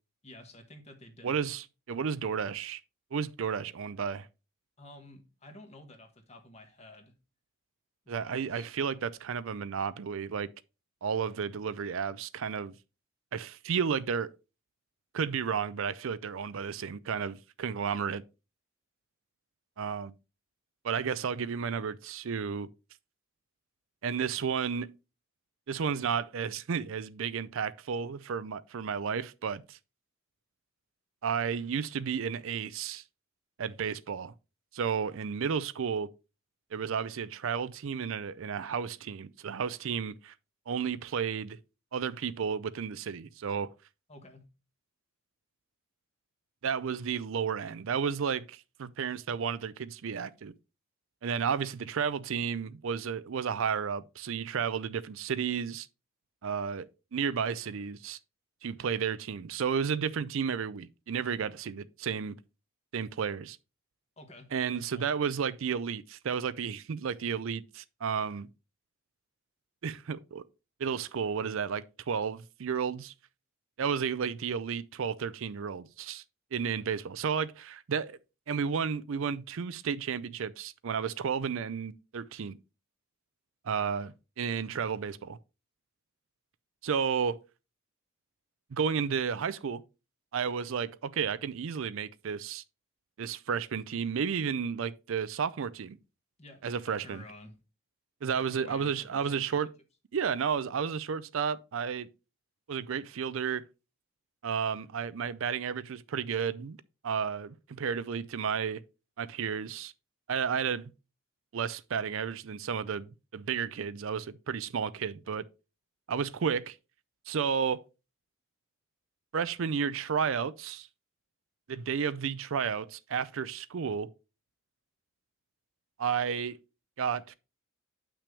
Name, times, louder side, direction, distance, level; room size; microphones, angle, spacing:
voice 1, 0.2-1.4 4.8-7.1 8.0-8.7 44.1-44.4 64.2-65.1 96.4-97.5 98.4-99.6, left 1 dB, 30° left, 1.4 m, -52 dB
voice 2, 1.2-2.8 3.1-4.3 8.1-10.5 11.0-12.7 13.3-14.3 15.1-18.2 19.8-20.1 20.8-22.7 24.0-24.9 25.7-29.8 31.2-33.0 33.6-34.3 34.7-36.1 36.7-40.3 40.7-41.6 41.9-43.7 46.6-50.5 51.2-55.9 56.4-56.9 57.1-58.2 58.6-62.4 62.9-63.6 64.5-68.5 69.8-70.4 70.8-73.1 73.8-76.2 76.5-78.2 78.5-82.6 83.6-85.4 86.8-87.4 88.7-89.8 90.3-92.6 93.2-96.0 96.6-97.2 98.2-99.7 100.1-102.1 102.7-103.6 104.4-106.8 107.0-108.8 109.2-109.9 110.3-110.9 111.5-115.4 116.1-116.8 117.3-117.8 119.3-120.9 121.7-124.1 126.0-126.6 127.0-127.3, right 6 dB, 65° right, 0.4 m, -32 dB
8.5 x 5.9 x 3.3 m
head